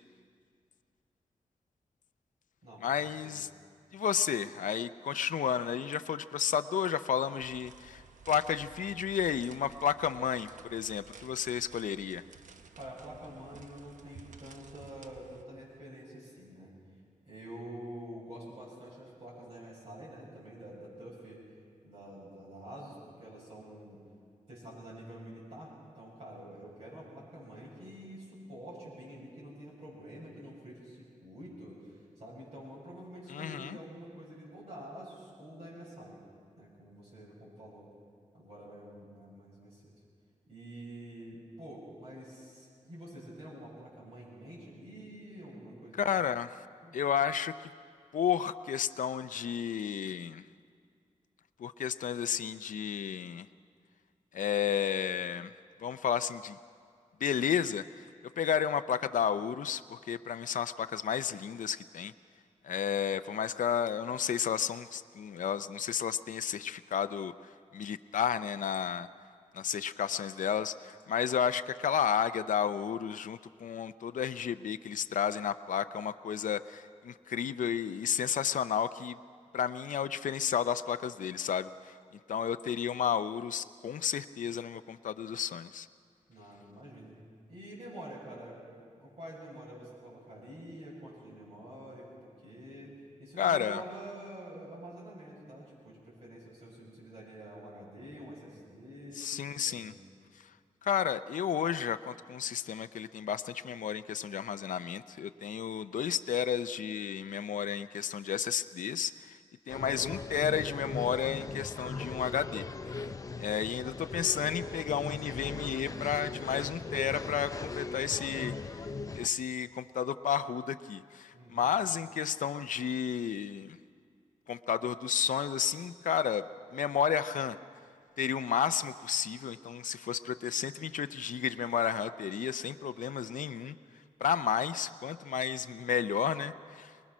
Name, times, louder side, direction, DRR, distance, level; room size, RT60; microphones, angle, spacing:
voice 1, 2.8-3.5 3.9-12.2 33.3-33.8 46.0-46.7 46.9-47.5 48.1-50.4 51.6-53.5 54.3-55.5 55.8-56.6 57.2-58.1 58.4-62.1 62.6-67.3 67.7-69.1 69.5-79.2 79.5-81.9 82.3-85.9 93.4-93.8 99.1-99.9 100.8-109.4 109.7-113.1 113.4-118.5 119.1-123.8 124.5-126.5 126.7-127.6 128.2-133.8 134.2-137.0, left 8 dB, 85° left, 11 dB, 0.5 m, -32 dB
sound 1, 7.4-15.4, right 5 dB, 75° right, 0.9 m, -54 dB
voice 2, 12.7-16.7 17.2-21.4 21.8-24.0 24.5-36.2 36.6-37.9 38.3-39.9 40.5-46.0 46.8-47.0 86.3-87.2 87.5-88.6 89.0-92.9 93.2-100.0 121.3-121.7, right 1 dB, 55° right, -7 dB, 6.6 m, -47 dB
sound 2, 109.7-119.3, left 4 dB, 25° left, 0.4 m, -39 dB
24.0 x 20.5 x 6.1 m, 2.2 s
wide cardioid pair, 170°, 13 cm